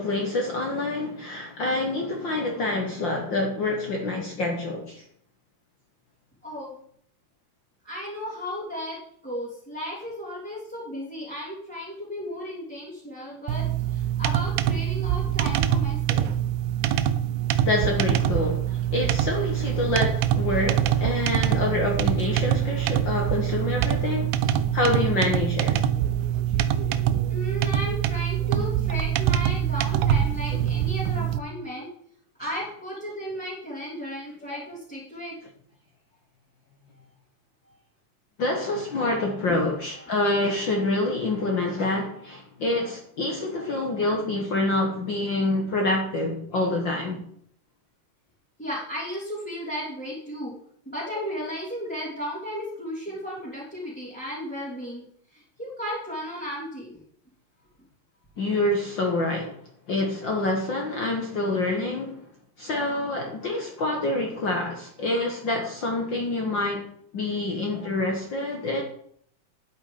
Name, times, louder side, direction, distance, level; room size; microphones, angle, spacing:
voice 1, 0.0-5.0 17.6-25.8 30.5-30.7 38.4-47.2 58.4-59.6 59.9-62.2 62.6-66.9 67.1-68.8, left 2 dB, 50° left, 1.7 m, -27 dB
voice 2, 6.4-6.8 7.8-9.0 9.2-16.3 19.7-19.8 27.3-31.9 32.4-35.3 39.4-39.7 48.6-50.5 50.8-55.0 55.3-57.0 67.8-67.9, equal, 5° left, 2.7 m, -34 dB
morse code, 13.5-31.4, right 10 dB, 85° right, 2.1 m, -24 dB
10.5 x 8.4 x 5.0 m
omnidirectional pair, 3.4 m